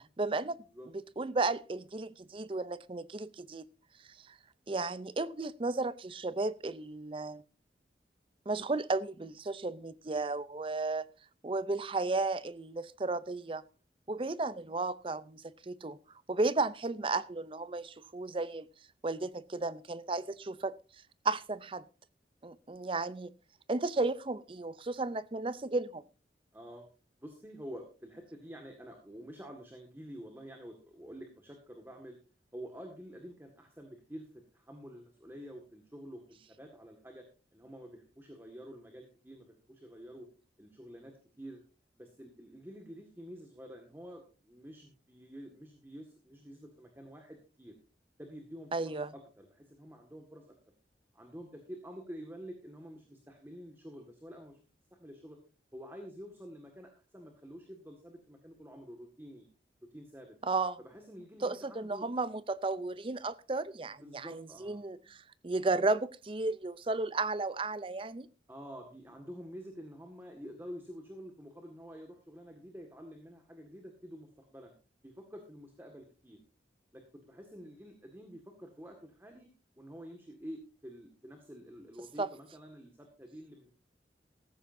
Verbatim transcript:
بما إنك بالضبط. بتقول بقى ال الجيل الجديد وإنك من الجيل الجديد، يعني إيه وجهة نظرك للشباب ال مشغول أوي بالسوشيال ميديا و وبالحياة الافتراضية، وبعيد عن الواقع ومذاكرته، وبعيد عن حلم أهله إن هم يشوفوه زي والدتك كده ما كانت عايزة تشوفك أحسن حد، م يعني أنت شايفهم إيه؟ وخصوصًا إنك من نفس جيلهم. آه، بُصّي هو في الحتّة دي يعني أنا ومش علشان جيلي والله يعني و وأقول لِك باشكّر وباعمل، هو آه الجيل القديم كان أحسن بكتير في تحمُّل المسؤولية وفي الشغل وفي الثبات على الحاجة، إن هم ما بيحبّوش يغيّروا المجال كتير، ما بيحبّوش يغيّروا الشغلانات كتير، بس ال ال الجيل الجديد فيه ميزة صغيّرة، إن هو مش بي مش بيث مش بيثبت في مكان واحد كتير، ده بيدّيهم فرص أيوه. أكتر، بحيث إن هم عندهم فرص أكتر، عندهم تفكير آه ممكن يبان لِك إن هم مش مستحملين الشغل، بس هو لأ هو مش مستحمل الشغل، هو عايز يوصل لمكانة أحسن ما تخلّوش يفضل ثابت في مكانه طول عمره، روتيني، روتين ثابت، آه، فباحس إن الجيل الجديد تقصد إن عنده هم متطورين أكتر، يعني بالضبط آه. عايزين يجربوا كتير، يوصلوا لأعلى وأعلى يعني؟ آه، بي عندهم ميزة إن هم يقدروا يسيبوا الشغل في مقابل إن هو يروح شغلانة جديدة يتعلم منها حاجة جديدة تفيده مستقبلًا، بيفكّر في المستقبل كتير، لكن كنت باحس إن الجيل القديم بيفكّر في وقته الحالي وإن هو يمشي بإيه، في ال في نفس ال ال في الوظيفة الصف. مثلًا الثابتة دي اللي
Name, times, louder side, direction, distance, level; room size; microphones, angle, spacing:
voice 1, 0.2-0.6 1.2-3.7 4.3-4.4 4.7-7.4 8.5-11.1 11.4-13.6 14.1-16.0 16.3-18.7 19.0-20.7 21.2-21.8 22.4-23.3 23.7-26.0 48.7-49.1 60.4-60.8 61.4-68.3 82.2-82.3, right 3 dB, 30° right, 0.5 m, -34 dB
voice 2, 26.5-26.8 27.2-32.2 32.5-37.3 37.5-40.3 40.6-41.6 42.0-47.8 48.2-50.6 51.1-54.6 54.9-55.4 55.7-59.5 59.8-60.4 60.8-62.1 64.0-64.8 68.5-74.7 75.0-76.4 76.9-79.5 79.8-83.7, equal, 15° right, 1.8 m, -48 dB
15.0 x 14.5 x 2.7 m
head